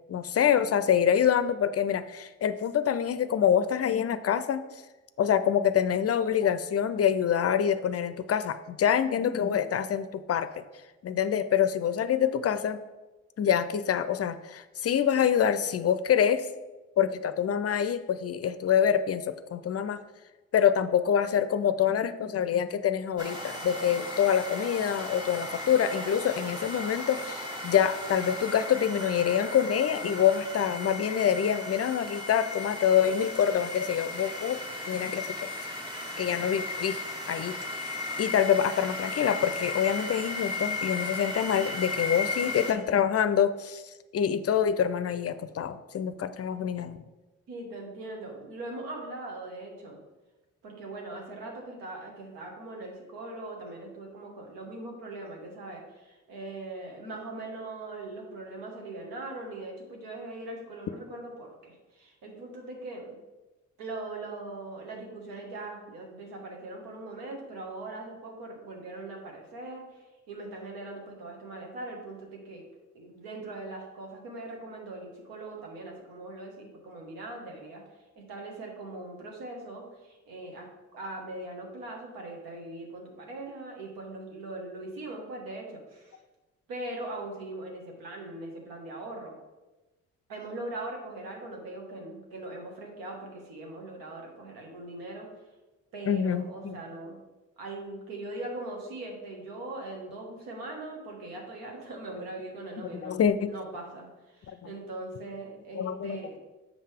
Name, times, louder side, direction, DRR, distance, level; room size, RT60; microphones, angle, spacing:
voice 1, 0.1-4.6 5.2-10.6 11.0-12.8 13.4-16.5 17.0-20.0 20.5-35.4 36.2-37.6 38.2-47.0 96.1-96.8 102.8-103.5 104.5-104.7 105.7-106.2, left 8 dB, 40° left, 12 dB, 0.5 m, -26 dB
sound 1, 23.2-42.7, left 2 dB, 15° right, 1.6 m, -36 dB
voice 2, 47.5-50.0 50.6-63.2 63.8-72.6 72.9-77.8 78.1-80.7 80.9-86.2 86.7-89.4 90.3-95.3 95.9-97.2 97.6-103.2 103.5-106.4, right 2 dB, 75° right, 0 dB, 1.6 m, -40 dB
7.1 x 5.5 x 3.6 m, 1.1 s
hypercardioid pair, 45°, 36 cm